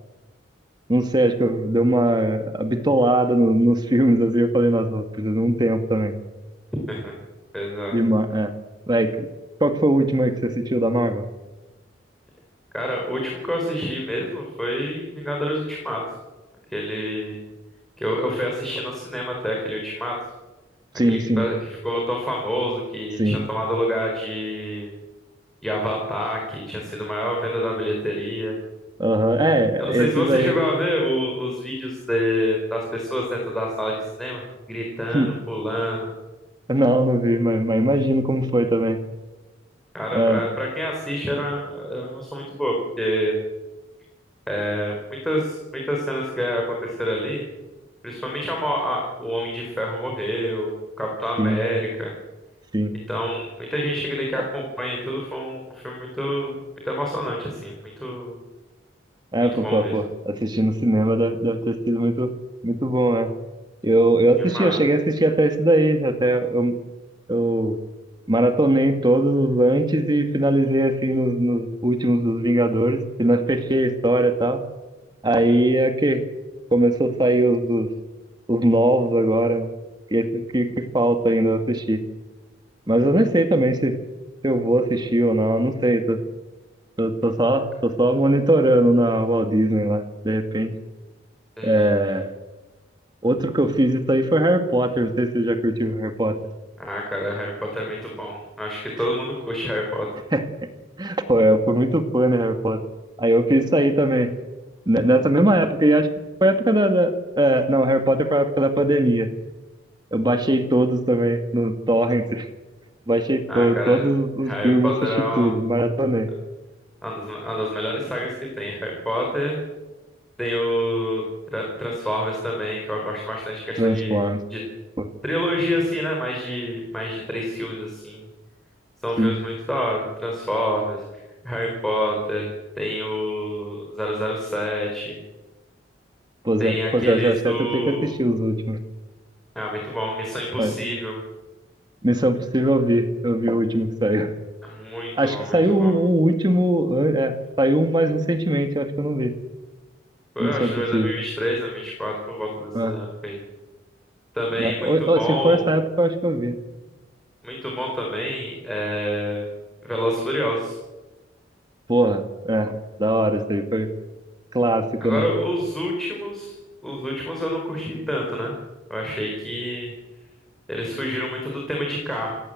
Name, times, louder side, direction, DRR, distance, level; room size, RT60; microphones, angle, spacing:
voice 1, 0.9-6.1 7.9-8.5 8.9-9.3 9.6-11.2 21.0-21.5 23.2-23.4 29.0-30.6 35.1-35.3 36.7-39.0 40.1-40.4 51.4-51.6 52.7-52.9 54.4-54.5 59.3-62.3 62.6-63.3 63.8-66.7 67.3-67.8 68.3-74.6 75.2-76.2 76.7-77.9 78.5-79.7 80.1-82.0 82.9-84.0 84.4-86.2 87.0-90.7 91.6-92.3 93.2-96.4 100.3-100.4 101.0-102.8 103.2-104.3 104.9-106.1 106.4-109.3 110.1-112.5 113.1-116.3 123.8-124.4 125.0-125.1 129.2-129.3 136.4-138.8 140.6-140.7 142.0-144.3 145.2-149.3 150.4-151.1 152.7-153.0 154.6-156.6 161.9-163.9 164.5-165.3, right 1 dB, 25° right, 7 dB, 2.1 m, -20 dB
voice 2, 7.5-8.0 12.7-16.0 16.7-17.4 18.0-20.2 21.0-24.9 25.6-28.5 29.8-34.4 34.7-36.1 39.9-43.3 44.5-47.4 48.0-52.1 53.1-56.6 56.8-58.4 59.5-60.0 64.4-64.8 75.5-75.6 91.6-92.0 96.8-100.1 113.5-114.0 114.5-115.5 117.0-119.6 120.4-121.2 121.5-124.6 125.2-128.3 129.0-135.2 136.6-138.1 139.5-141.2 144.6-145.9 150.3-153.4 154.3-155.7 157.4-159.5 159.8-160.8 165.0-166.5 166.8-168.5 168.9-169.9 170.7-172.4, equal, ahead, -2 dB, 4.5 m, -27 dB
28.5 x 17.0 x 7.9 m, 1.2 s
head